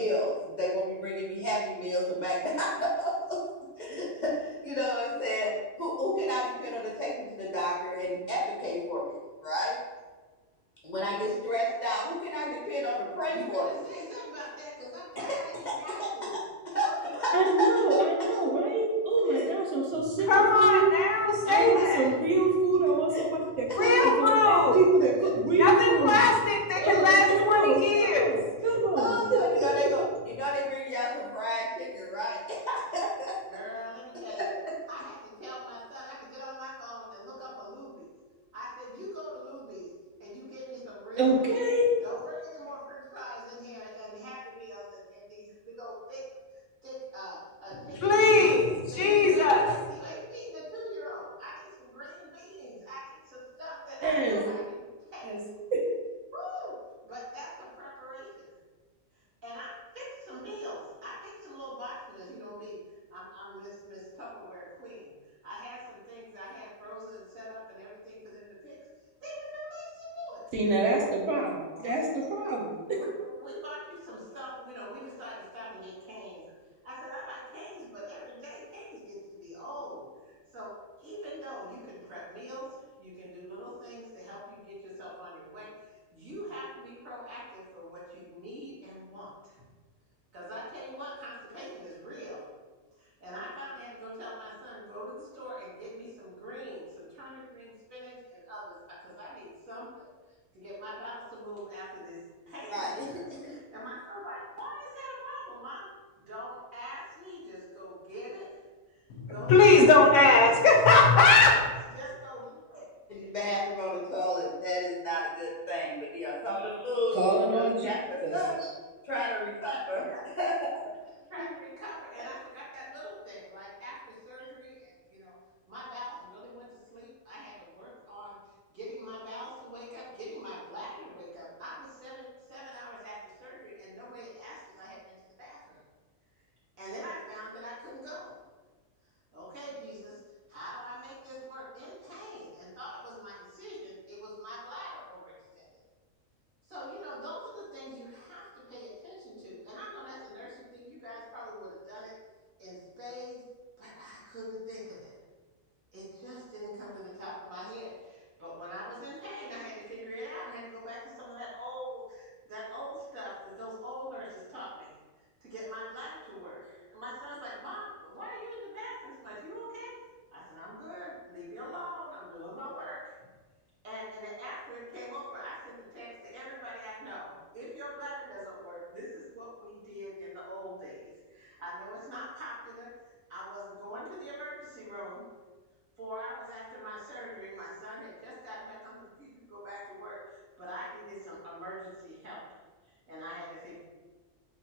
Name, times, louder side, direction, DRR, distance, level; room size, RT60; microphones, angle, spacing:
voice 1, 0.0-3.4 3.8-5.5 5.8-9.8 10.8-13.8 16.7-17.3 17.6-18.0 19.3-19.4 21.8-21.9 23.1-23.2 23.8-23.9 29.0-33.3 34.3-34.6 102.7-102.9 103.4-103.5 113.1-117.2 117.5-118.6 119.0-120.0 120.4-120.7, equal, 45° left, -5 dB, 0.7 m, -31 dB
voice 2, 13.3-16.4 16.8-17.2 33.5-34.4 34.9-38.1 38.5-39.9 40.2-41.7 42.0-46.2 46.5-54.6 55.1-55.5 56.3-56.8 57.0-58.5 59.1-68.8 69.2-70.5 71.7-72.1 72.9-76.4 76.8-89.6 90.3-92.5 93.0-100.1 100.5-102.2 102.5-105.9 106.2-108.6 108.9-109.9 111.1-111.7 111.9-112.8 119.9-120.2 121.3-125.3 125.7-135.8 136.8-138.4 139.3-140.2 140.5-145.7 146.6-152.1 152.6-153.4 153.8-155.2 155.9-165.0 165.4-169.9 170.3-173.2 173.8-182.9 183.3-185.3 186.0-192.4 192.8-193.8, equal, 80° right, -8 dB, 1.9 m, -43 dB
voice 3, 17.3-20.3 20.6-20.9 21.5-23.3 23.6-26.2 26.8-29.9 41.2-41.9 54.0-54.4 55.2-55.4 55.7-55.8 70.5-73.0 117.1-117.9 118.2-118.3, right 2 dB, 65° right, -1 dB, 1.1 m, -26 dB
voice 4, 20.3-22.1 23.8-24.8 25.6-28.3 48.0-48.7 49.0-49.6 109.1-111.5, left 3 dB, 70° left, 2 dB, 0.9 m, -21 dB
3.5 x 3.2 x 2.9 m, 1.3 s
omnidirectional pair, 1.4 m